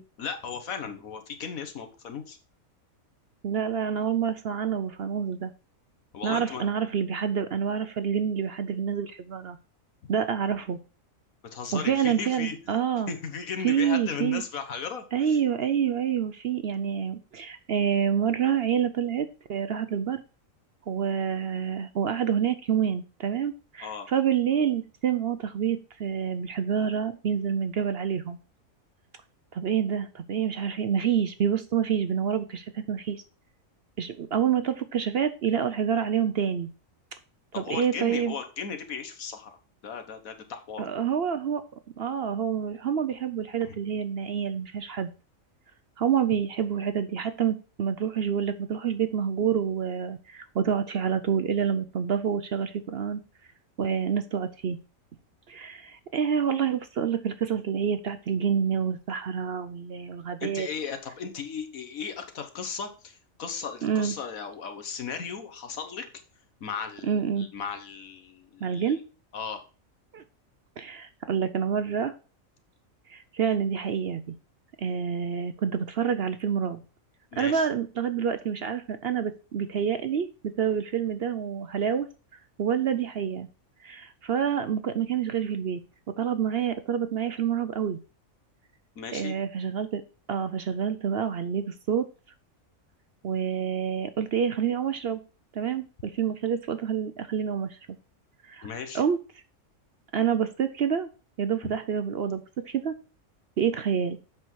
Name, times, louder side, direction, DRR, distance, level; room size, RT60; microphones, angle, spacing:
voice 1, 0.2-2.4 6.1-6.7 11.5-12.6 13.1-15.4 23.8-24.1 37.5-39.5 39.8-40.8 43.6-43.8 60.4-66.1 66.6-69.0 69.3-69.6 77.3-77.7 88.9-89.3 98.6-99.0, left 6 dB, 80° left, 7 dB, 1.7 m, -36 dB
voice 2, 3.4-5.5 6.2-9.6 10.1-10.8 11.7-13.1 13.6-14.4 15.1-20.2 20.9-28.4 29.5-33.2 34.0-36.7 37.6-38.4 40.8-41.6 42.0-45.1 46.0-53.2 53.8-54.8 55.5-60.7 63.8-64.1 67.0-67.5 68.6-69.0 70.1-70.2 70.8-72.1 73.1-74.2 74.8-76.8 77.4-80.3 80.6-82.1 82.6-83.5 83.8-85.8 86.2-88.0 89.1-90.0 90.3-92.1 93.2-95.2 95.5-97.8 98.5-98.7 98.9-99.2 100.1-101.1 101.4-102.9 103.6-104.2, right 8 dB, 55° right, 11 dB, 0.7 m, -27 dB
7.7 x 5.9 x 4.6 m, 0.34 s
omnidirectional pair, 1.4 m